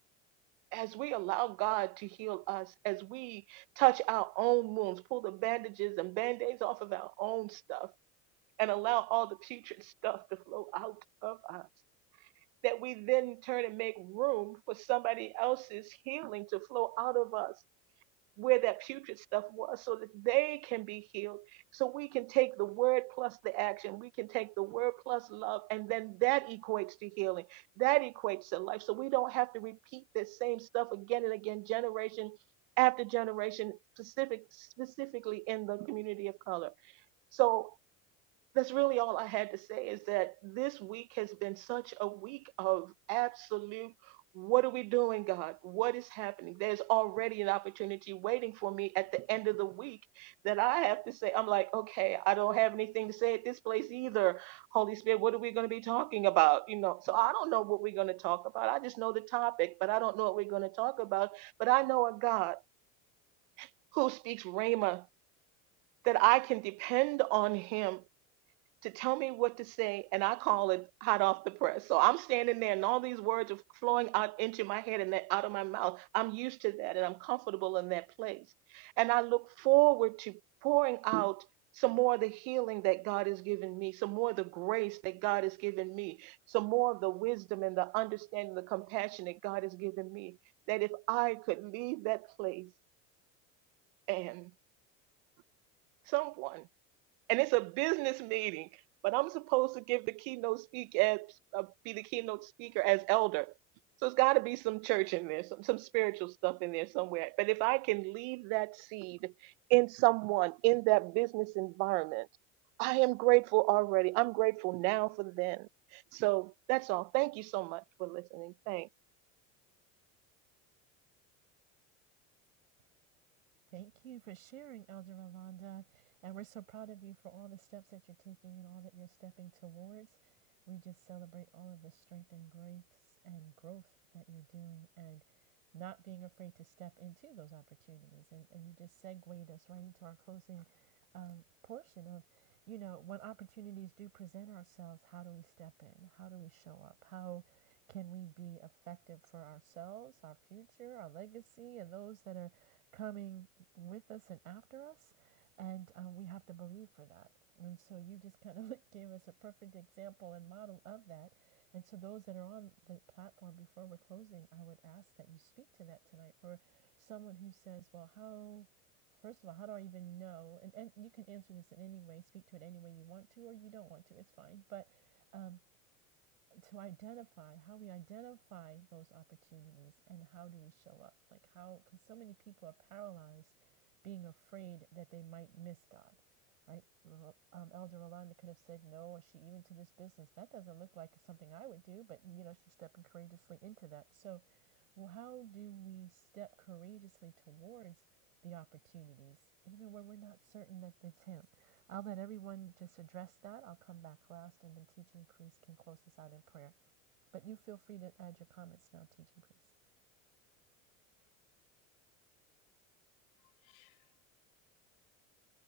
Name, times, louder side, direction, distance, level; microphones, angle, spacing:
voice 1, 0.7-7.9 8.6-11.7 12.6-17.6 18.4-21.5 21.7-32.4 32.8-36.7 37.3-37.7 38.5-43.9 44.3-62.6 63.6-63.7 63.9-65.1 66.0-68.0 68.8-78.5 78.7-81.4 81.8-90.4 90.7-92.7 94.1-94.5 96.1-96.7 97.3-98.7 99.0-103.5 104.0-112.3 112.8-118.9, right 27 dB, 65° right, 1.1 m, -32 dB
voice 2, 123.7-153.5 153.7-168.7 169.1-175.6 176.5-186.2 186.7-206.7 207.3-209.3 209.6-209.7, right 12 dB, 90° right, 6.0 m, -50 dB
voice 3, 213.6-214.2, left 26 dB, 70° left, 1.9 m, -67 dB
hypercardioid pair, 85°, 41 cm